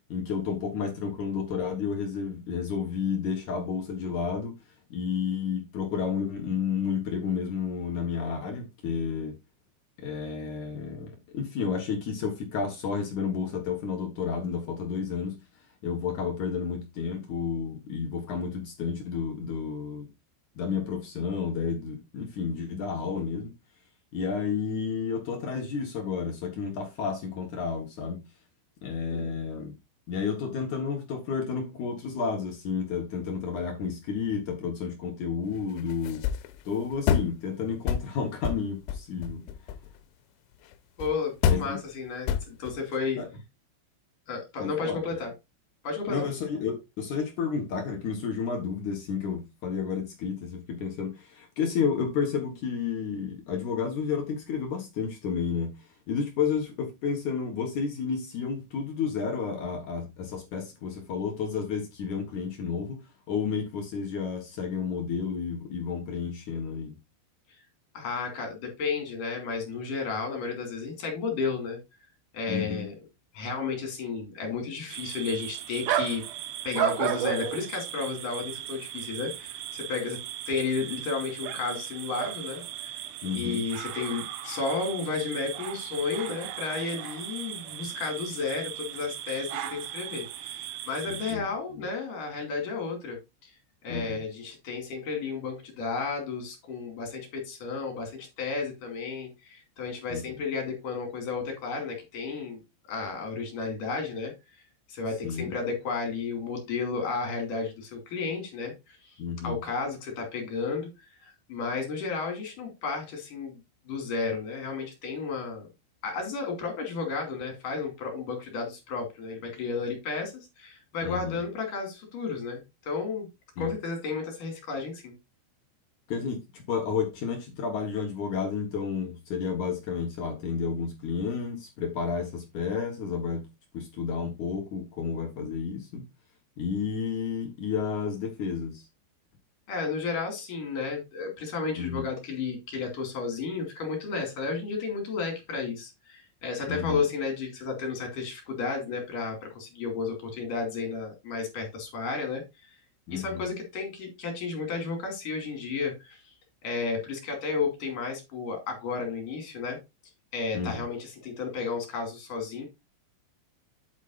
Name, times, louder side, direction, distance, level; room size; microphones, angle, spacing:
voice 1, 0.1-4.6 4.9-9.4 10.0-15.4 15.8-20.1 20.6-23.5 24.1-28.2 28.8-29.7 30.1-36.2 36.6-39.4 41.5-41.8 43.2-43.3 44.6-45.0 46.1-67.0 72.5-72.9 83.2-83.7 91.1-91.4 91.7-91.8 93.9-94.2 100.1-100.2 105.2-105.5 109.2-109.6 121.0-121.4 123.6-123.7 126.1-133.5 133.7-136.1 136.6-138.9 141.8-142.0 146.7-147.0 153.1-153.4 160.5-160.8, left 6 dB, 70° left, 1.9 m, -31 dB
sound 1, 35.6-37.4 37.9-38.1 38.4-40.0 40.7-40.8 41.0-41.1 41.4-41.7 42.3-42.7, left 8 dB, 90° left, 3.3 m, -27 dB
voice 2, 41.0-43.2 44.3-45.3 45.8-46.3 67.9-71.8 72.3-72.9 73.3-76.2 76.6-80.2 80.5-83.0 83.3-93.6 93.8-102.6 102.9-104.3 104.9-109.2 109.4-113.6 113.9-115.7 116.0-123.3 123.6-125.1 139.7-152.8 153.1-156.3 156.6-159.8 160.3-162.6, left 4 dB, 50° left, 3.6 m, -32 dB
sound 2, 74.9-91.3, right 12 dB, 75° right, 2.7 m, -35 dB
9.1 x 8.2 x 2.6 m
omnidirectional pair, 5.6 m